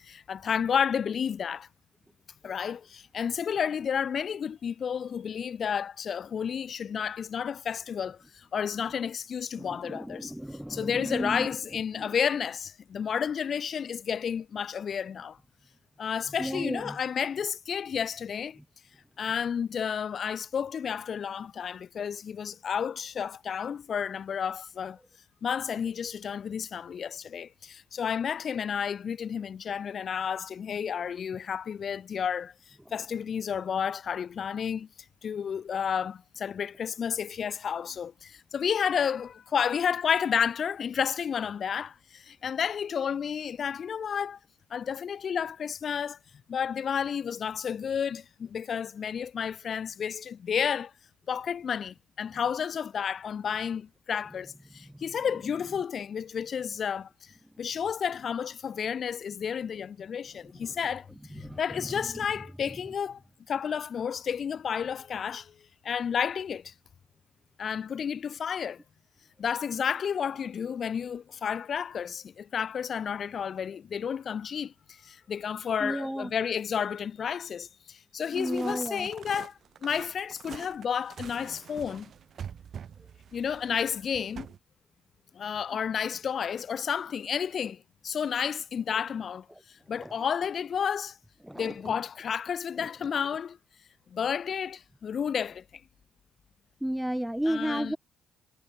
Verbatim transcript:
And thank God they believe that, right? And similarly, there are many good people who believe that uh, Holi should not is not a festival or is not an excuse to bother others. So there is a rise in awareness. The modern generation is getting much aware now. Uh, especially, Yeah, you know, yeah. I met this kid yesterday, and uh, I spoke to him after a long time because he was out of town for a number of uh, months, and he just returned with his family yesterday. So I met him and I greeted him in January and I asked him, "Hey, are you happy with your festivities or what? Are you planning to um, celebrate Christmas? If yes, how so?" So we had a quite, we had quite a banter, interesting one on that. And then he told me that, you know what, I'll definitely love Christmas, but Diwali was not so good because many of my friends wasted their pocket money and thousands of that on buying crackers. He said a beautiful thing, which which is uh, which shows that how much of awareness is there in the young generation. He said that it's just like taking a couple of notes, taking a pile of cash, and lighting it and putting it to fire. That's exactly what you do when you fire crackers. Crackers are not at all very, they don't come cheap. They come for uh, Yeah, very exorbitant prices. So he's, he yeah, was yeah. saying that my friends could have bought a nice phone, you know, a nice game, uh, or nice toys or something, anything so nice in that amount. But all they did was they bought crackers with that amount, burnt it, ruined everything. Yeah, yeah. He has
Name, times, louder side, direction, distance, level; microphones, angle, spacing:
voice 1, 0.0-1.7 2.4-10.3 10.7-15.4 16.0-18.6 19.2-25.0 25.4-34.9 35.2-44.4 44.7-46.2 46.5-50.9 51.3-57.3 57.6-61.1 61.3-63.2 63.5-65.5 65.8-66.7 67.6-68.8 69.4-82.1 83.3-84.5 85.3-91.2 91.5-93.6 94.1-95.6 97.5-97.9, left 7 dB, 50° left, 0.6 m, -31 dB
voice 2, 9.6-11.5 12.0-12.1 16.4-17.0 61.4-61.9 75.8-76.3 78.3-79.1 90.0-90.1 91.5-91.9 96.8-98.0, right 1 dB, 5° right, 0.4 m, -33 dB
sound 1, 78.3-84.6, right 8 dB, 55° right, 0.7 m, -45 dB
supercardioid pair, 75°, 0 cm